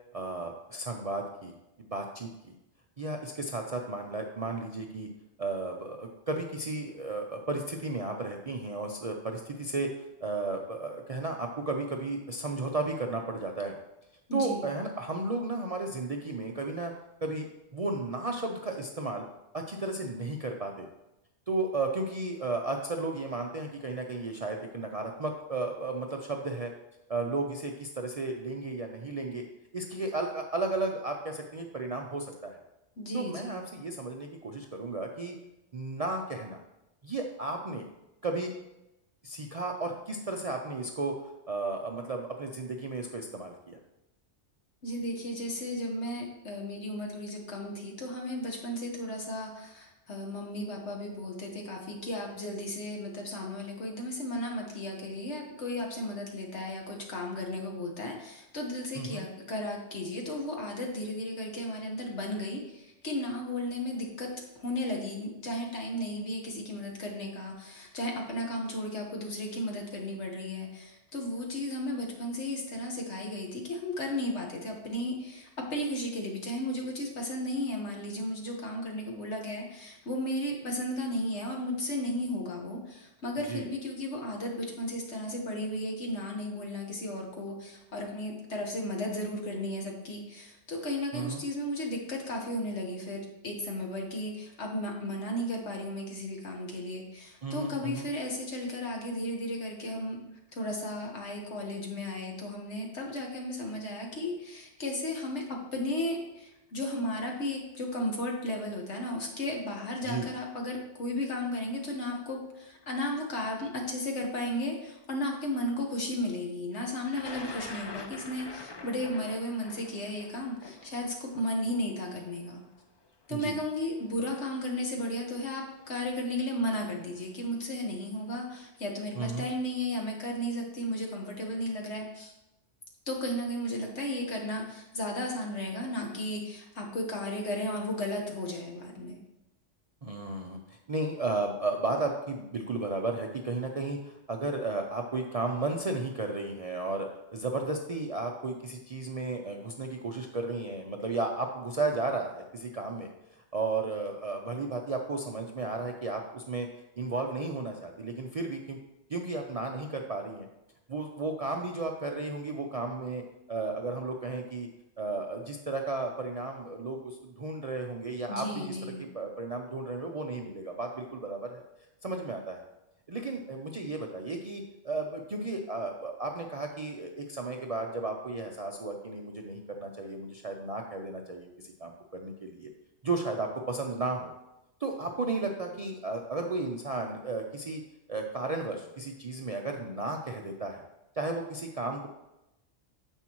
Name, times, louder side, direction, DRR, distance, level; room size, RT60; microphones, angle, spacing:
voice 1, 0.1-2.6 3.0-5.1 5.4-9.9 10.2-13.7 14.3-16.9 17.2-17.5 17.7-19.3 19.5-20.9 21.5-26.7 27.1-29.4 29.7-32.6 33.1-35.4 35.7-36.6 37.0-37.9 38.2-38.5 39.2-43.8 58.9-59.3 83.5-83.7 91.1-91.4 97.4-98.1 110.0-110.3 123.3-123.6 129.1-129.5 140.0-147.1 147.3-156.7 157.0-158.8 159.1-160.5 160.9-163.2 163.5-164.7 165.0-171.6 172.0-172.6 173.1-182.7 183.0-184.3 184.8-187.8 188.1-190.8 191.1-192.1, right 3 dB, 40° right, 2 dB, 0.6 m, -34 dB
voice 2, 14.3-14.6 33.0-33.6 44.8-100.2 100.5-122.6 123.3-132.3 133.1-139.2 168.3-169.0, left 1 dB, 70° left, 0 dB, 1.8 m, -34 dB
Thunder, 117.1-123.1 124.0-124.1 125.2-125.5 125.8-126.3, left 3 dB, 35° left, 0.4 m, -45 dB
9.8 x 7.3 x 3.0 m, 0.92 s
omnidirectional pair, 1.2 m